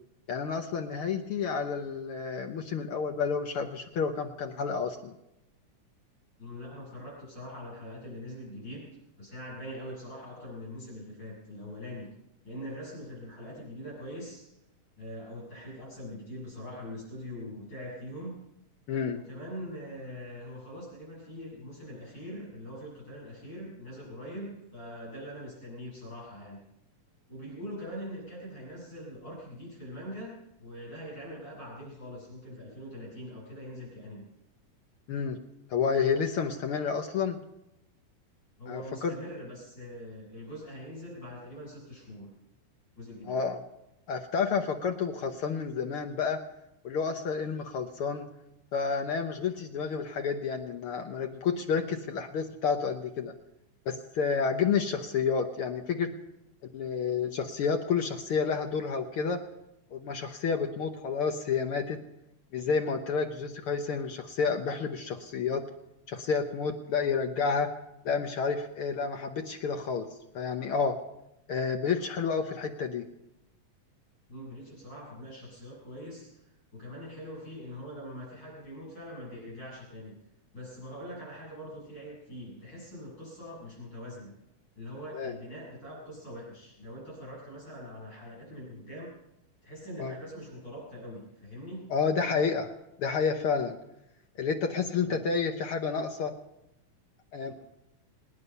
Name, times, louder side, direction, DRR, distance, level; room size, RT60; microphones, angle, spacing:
voice 1, 0.3-5.1 18.9-19.2 35.1-35.4 35.7-37.4 38.7-39.1 43.3-43.6 44.1-46.4 46.8-48.3 48.7-53.3 53.8-56.1 56.7-59.4 59.9-62.0 62.5-65.6 66.1-67.7 68.0-70.1 70.3-71.0 71.5-73.0 85.1-85.3 90.0-90.2 91.9-92.7 93.0-93.8 94.4-96.3 97.3-97.5, left 5 dB, 75° left, 4 dB, 1.3 m, -30 dB
voice 2, 6.4-12.1 12.4-14.6 15.0-18.4 19.1-26.6 27.3-34.3 36.5-36.6 38.6-42.3 43.0-43.4 74.3-80.2 80.5-84.3 84.8-89.2 89.6-92.0 95.0-95.2 97.5-97.6, equal, 30° left, -5 dB, 7.5 m, -43 dB
25.5 x 9.9 x 5.5 m, 0.87 s
omnidirectional pair, 3.7 m